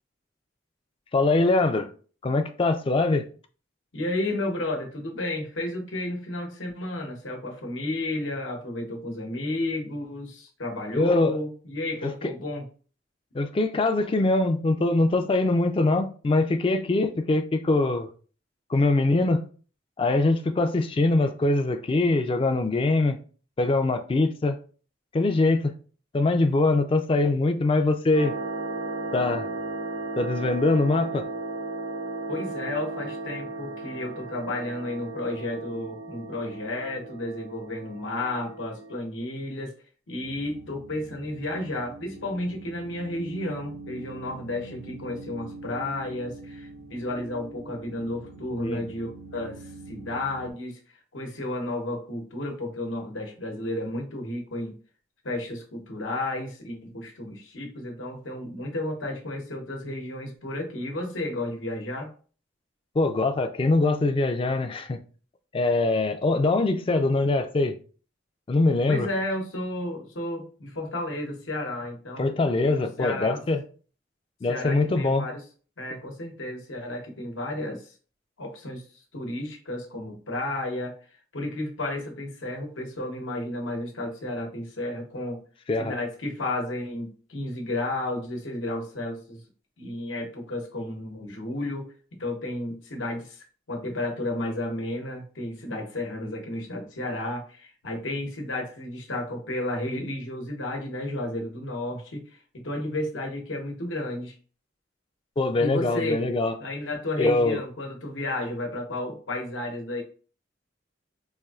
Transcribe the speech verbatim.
Fala aí, Leandro. Como é que tá? Suave? E aí, meu brother, tudo bem? Fez o que aí no final de semana? Saiu com a família, aproveitou com os amigos, Eu, trabalhou? E aí, eu qual ficou fiquei, bom? eu fiquei em casa aqui mesmo. Não tô, não tô saindo muito, não. Mas fiquei aqui, fiquei aqui com com o meu menino. Aí a gente ficou assistindo umas coisas aqui, jogando um game, pegando uma pizza. Aquele jeito. Tô mais de boa, não tô saindo muito, mas você tá, tá desvendando o mapa? Pois é, ó, faz tempo que eu estou trabalhando aí no projeto, no projeto, desenvolvendo mapas, planilhas e estou pensando em viajar, principalmente aqui na minha região, região Nordeste aqui, conhecer umas praias, visualizar um pouco a vida noturna Sim. de outras cidades, conhecer uma nova cultura, porque o Nordeste brasileiro é muito rico em festas culturais e em costumes típicos, então tenho muita vontade de conhecer outras regiões por aqui. E você, gosta de viajar? Pô, gosta, quem não gosta de viajar, né? É, ô, da onde que você é? Do Nordeste aí? Eu não me Pois lembro. é, eu sou, sou de Fortaleza, Ceará. Então, o Fortaleza, pô, deve Ceará, ser, deve ser Ceará que muito tem bom. vários, é, com certeza, o Ceará que tem várias opções turísticas, como praia. Por incrível que pareça, tem serra. O pessoal não imagina, mas no estado do Ceará tem serra com Serra. cidades que fazem quinze graus, dezesseis graus Celsius em épocas como julho. Então, tem cidades com a temperatura mais amena, tem cidades serranas aqui no estado do Ceará. Aí tem cidades que se destacam pela religiosidade, né? Juazeiro do Norte. Então a diversidade aqui é muito grande. Pô, bem E legal, bem você, legal. aí na tua região, Eu, quando tu viaja, vai para qual, quais áreas daí?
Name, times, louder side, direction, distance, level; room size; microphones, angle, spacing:
voice 1, 1.1-1.9 2.2-3.3 10.9-11.4 12.2-12.3 13.3-18.1 18.7-19.5 20.0-23.2 23.6-24.6 25.1-25.7 26.1-28.3 29.1-29.5 30.2-31.3 48.6-48.9 63.0-65.0 65.5-67.8 68.5-69.1 72.2-73.6 74.4-75.3 85.7-85.9 105.4-106.6 107.2-107.6, left 2 dB, 30° left, 0.3 m, -23 dB
voice 2, 3.9-12.6 32.3-39.7 40.1-50.8 51.1-54.8 55.2-62.1 68.9-72.3 72.6-73.4 74.5-75.4 75.8-77.9 78.4-78.8 79.1-80.9 81.3-85.4 85.8-89.4 89.8-91.9 92.1-102.4 102.6-104.4 105.6-106.2 106.6-110.0, left 1 dB, 85° left, 1.0 m, -32 dB
sound 1, 28.1-39.0, right 2 dB, 70° right, 0.5 m, -35 dB
sound 2, 40.2-50.5, right 3 dB, 90° right, 0.9 m, -44 dB
4.3 x 2.6 x 2.4 m
head